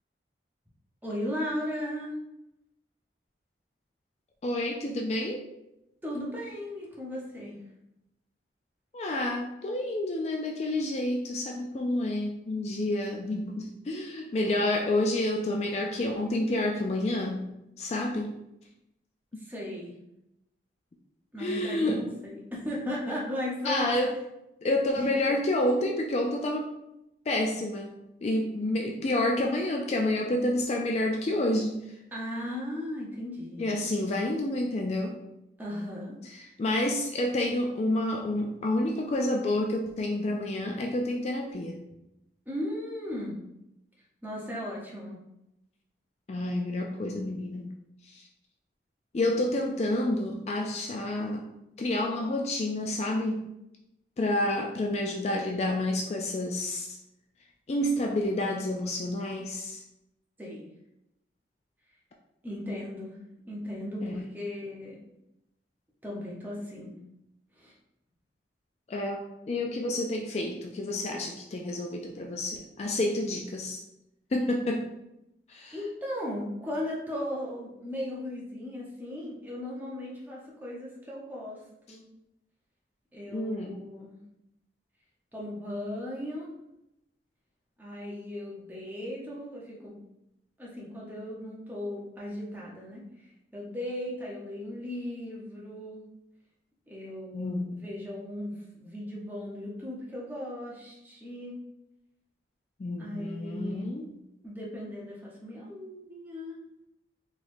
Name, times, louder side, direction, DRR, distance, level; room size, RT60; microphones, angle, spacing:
voice 1, 1.0-2.2 6.0-7.6 19.4-19.9 21.3-24.0 25.0-25.4 32.1-33.9 35.6-36.2 42.5-43.3 44.2-45.2 60.4-60.7 62.4-63.2 63.5-65.0 66.0-67.0 67.5-67.7 75.7-81.6 81.9-82.0 83.1-84.2 85.3-86.5 87.8-90.0 90.6-96.0 96.9-101.6 103.0-103.9 104.4-106.6, left 1 dB, 10° right, -4 dB, 0.8 m, -37 dB
voice 2, 4.4-5.4 8.9-17.5 17.8-18.3 19.3-19.4 21.4-22.0 23.6-24.1 24.6-26.7 27.3-27.9 28.2-31.8 33.6-35.2 36.6-41.8 46.3-47.7 48.1-48.3 49.1-51.5 51.8-53.4 54.2-56.9 57.7-59.8 64.0-64.2 68.9-73.8 74.3-74.9 75.5-75.8 83.3-83.7 97.3-97.8 102.8-104.1, left 1 dB, 35° left, 1 dB, 0.3 m, -29 dB
3.9 x 3.1 x 2.6 m, 0.87 s
head